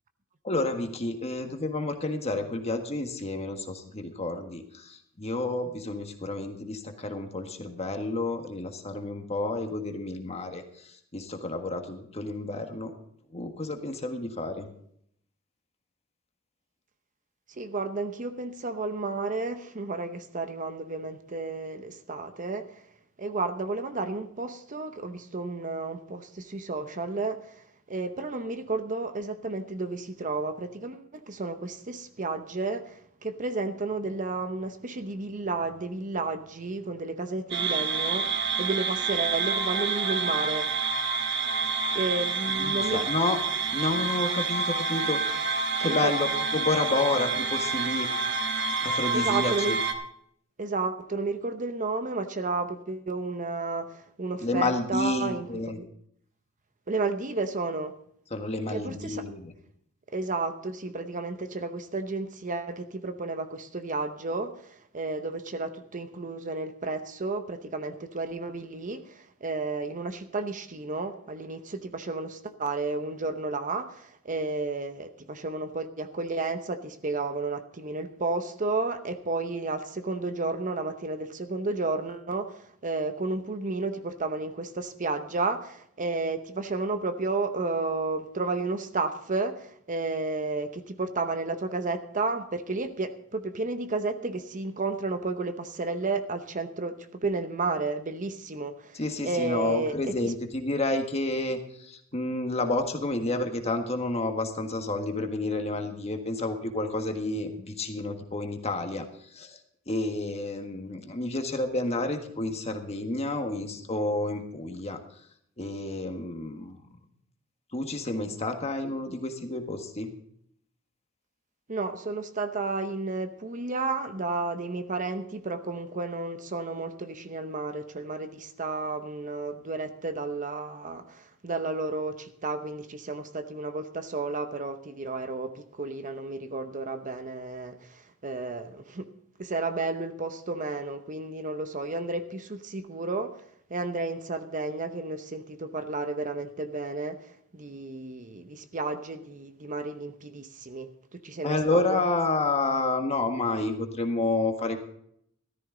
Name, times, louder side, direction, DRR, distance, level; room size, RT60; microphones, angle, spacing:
voice 1, 0.4-10.6 11.1-12.9 13.3-14.7 42.6-43.4 43.7-46.3 46.5-48.1 48.8-49.8 54.4-55.8 58.3-59.5 98.9-109.0 109.3-109.6 109.9-115.0 115.6-116.8 117.7-120.1 151.4-154.8, left 2 dB, 30° left, 5 dB, 1.5 m, -30 dB
voice 2, 17.6-22.8 23.2-27.5 27.9-40.7 41.9-43.1 45.8-46.1 49.1-49.8 50.6-55.9 56.9-57.9 58.7-59.3 60.1-100.3 121.7-139.1 139.4-143.4 143.7-152.0, right 3 dB, 40° right, 9 dB, 0.8 m, -32 dB
harmonizing fire alarms, 37.5-49.9, right 4 dB, 55° right, 1.4 m, -28 dB
14.0 x 13.5 x 3.9 m, 0.68 s
head